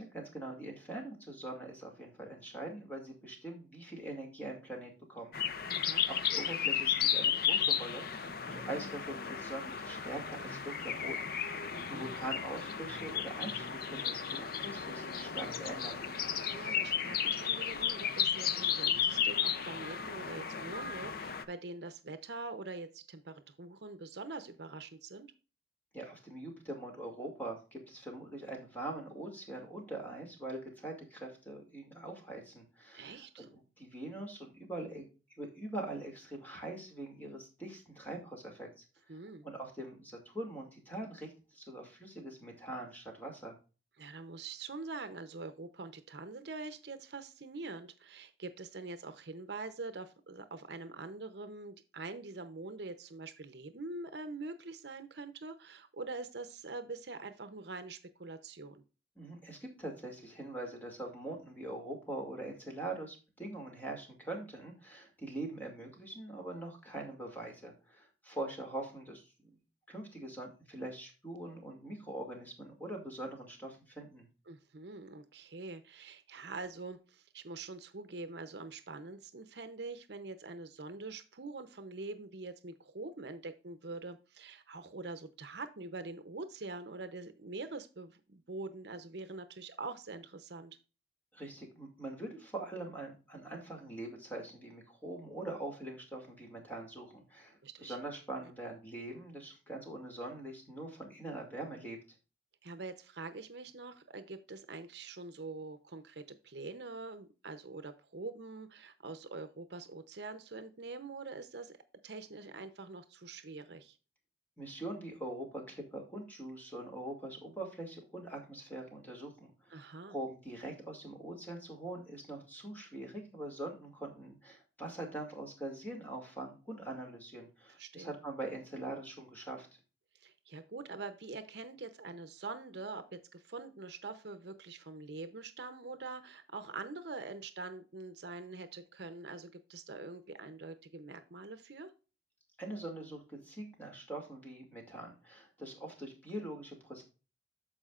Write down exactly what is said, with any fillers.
Ganz genau, die Entfernung zur Sonne ist auf jeden Fall entscheidend, weil sie bestimmt, wie viel Energie ein Planet bekommt. Mhm. Auch die Oberfläche spielt eine große Rolle. Die Eiswürfel bringen Sonnenlicht stärker als Luft am Boden. Und Vulkanausbrüche oder Einschläge können das Klimatismus stark verändern. Ist jetzt intelligent, es gibt auch Planeten oder jetzt Monde, bei denen das Wetter oder jetzt die Temperaturen besonders überraschend sind? Ja, auf dem Jupitermond Europa gibt es vermutlich einen warmen Ozean unter Eis, weil Gezeitenkräfte ihn aufheizen. Echt? Also die Venus und überall, e- über- überall extrem heiß wegen ihres dichten Treibhauseffekts. Hm. Und auf dem Saturnmond Titan regnet es sogar flüssiges Methan statt Wasser. Ja, da muss ich schon sagen, also Europa und Titan sind ja echt jetzt faszinierend. Gibt es denn jetzt auch Hinweise, dass auf einem anderen, einen dieser Monde jetzt zum Beispiel Leben äh, möglich sein könnte? Oder ist das äh, bisher einfach nur reine Spekulation? Mhm. Es gibt tatsächlich Hinweise, dass auf Monden wie Europa oder Enceladus Bedingungen herrschen könnten, die Leben ermöglichen, aber noch keine Beweise. Forscher hoffen, dass künftige Sonden vielleicht Spuren und Mikroorganismen oder besonderen Stoffen finden. Mhm, okay. Ja, also ich muss schon zugeben, also am spannendsten fände ich, wenn jetzt eine Sonde Spuren von Leben wie jetzt Mikroben entdecken würde, auch oder so Daten über den Ozean oder den Meeresboden, also wäre natürlich auch sehr interessant. Richtig, m- man würde vor allem an, an einfachen Lebezeichen wie Mikroben oder auffälligen Stoffen wie Methan suchen. Richtig. Besonders spannend wären Leben, das ganz ohne Sonnenlicht nur von innerer Wärme lebt. Ja, aber jetzt frage ich mich noch, äh, gibt es eigentlich schon so konkrete Pläne, also oder Proben aus Europas Ozean zu entnehmen oder ist das technisch einfach noch zu schwierig? Missionen wie Europa Clipper und JUICE sollen Europas Oberfläche und Atmosphäre untersuchen. Aha. Proben direkt aus dem Ozean zu holen ist noch zu schwierig, aber Sonden konnten Wasserdampf aus Gasieren auffangen und analysieren. Das Verstehe. hat man bei Enceladus schon geschafft. Ja gut, aber wie erkennt jetzt eine Sonde, ob jetzt gefundene Stoffe wirklich vom Leben stammen oder auch andere entstanden sein hätte können? Also gibt es da irgendwie eindeutige Merkmale für? Eine Sonde sucht gezielt nach Stoffen wie Methan, das oft durch biologische Prozesse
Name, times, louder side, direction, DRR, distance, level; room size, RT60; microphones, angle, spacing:
voice 1, 0.0-5.8 6.1-11.6 11.9-16.0 25.9-33.5 33.8-35.1 35.4-38.8 39.1-43.6 59.2-69.5 69.9-74.3 91.3-102.0 114.6-129.7 142.6-147.0, right 2 dB, 10° left, 1 dB, 2.4 m, -43 dB
sound 1, 5.3-21.4, left 8 dB, 55° left, 0.6 m, -34 dB
voice 2, 5.7-6.1 11.7-12.2 16.5-25.3 32.9-33.5 39.1-39.4 44.0-58.8 74.5-90.8 97.6-98.0 102.6-111.7 112.0-114.0 119.7-120.1 127.8-128.1 130.1-141.9, right 3 dB, 65° right, 9 dB, 0.8 m, -44 dB
14.0 x 5.0 x 2.5 m, 0.33 s
head